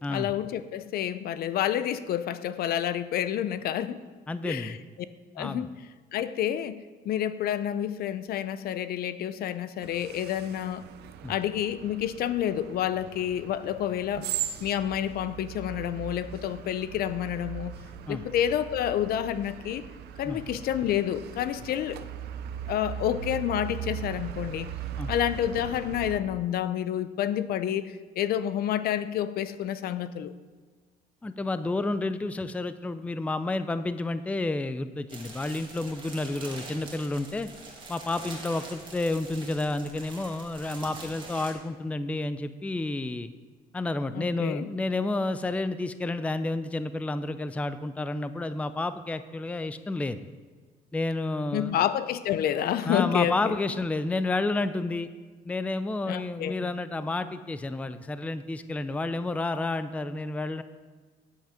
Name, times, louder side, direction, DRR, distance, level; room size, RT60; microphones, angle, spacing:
voice 1, 0.1-4.0 4.5-4.8 5.4-5.7 6.1-10.9 11.3-14.3 14.6-17.7 18.1-19.8 20.2-22.0 22.7-24.7 25.1-30.3 44.1-44.7 51.5-53.6 56.1-56.7, left 10 dB, 65° left, 13 dB, 0.6 m, -29 dB
voice 2, 4.3-4.8 5.4-5.7 11.2-11.3 18.1-18.2 20.2-20.4 25.0-25.1 31.2-37.5 37.9-43.3 43.7-50.2 50.9-51.8 52.9-55.1 55.4-60.6, left 2 dB, 10° left, 12 dB, 0.4 m, -30 dB
sound 1, 9.8-26.2, right 10 dB, 75° right, 0.6 m, -39 dB
sound 2, 35.1-41.5, right 3 dB, 30° right, 2.3 m, -44 dB
9.2 x 8.1 x 5.0 m, 1.5 s
cardioid pair, 110°, 17 cm